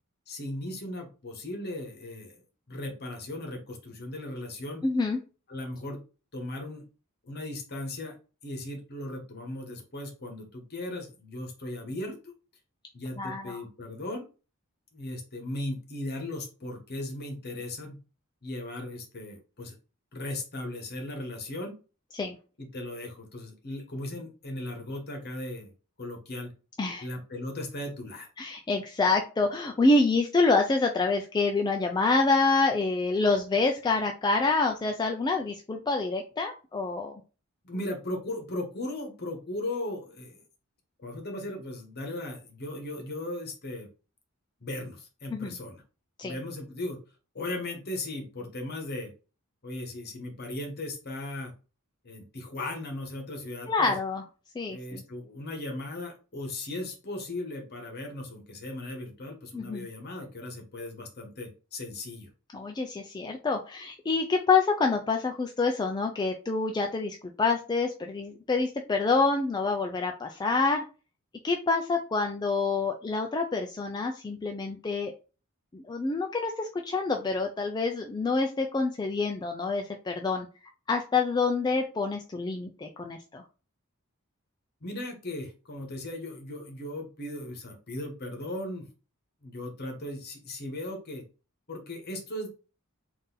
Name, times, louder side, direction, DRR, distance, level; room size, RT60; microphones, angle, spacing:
voice 1, 0.3-2.4 2.7-4.8 5.5-6.0 6.3-6.8 7.2-8.1 8.4-12.3 12.9-14.2 14.9-18.0 18.4-19.7 20.1-21.8 22.6-25.7 26.0-26.5 27.0-28.3 37.6-40.4 41.0-43.9 44.6-45.8 46.2-47.0 47.3-49.1 49.6-51.5 52.0-53.9 54.7-62.3 84.8-88.9 89.4-91.2 91.7-92.5, left 1 dB, 50° left, 3 dB, 1.1 m, -37 dB
voice 2, 4.8-5.2 13.2-13.6 22.1-22.4 26.8-27.1 28.4-37.2 45.3-45.5 46.2-46.4 53.7-54.2 54.6-55.0 59.5-59.9 62.5-70.8 71.4-75.1 75.7-80.5 80.9-83.4, left 3 dB, 20° left, 3 dB, 0.3 m, -27 dB
3.8 x 2.6 x 3.9 m, 0.34 s
head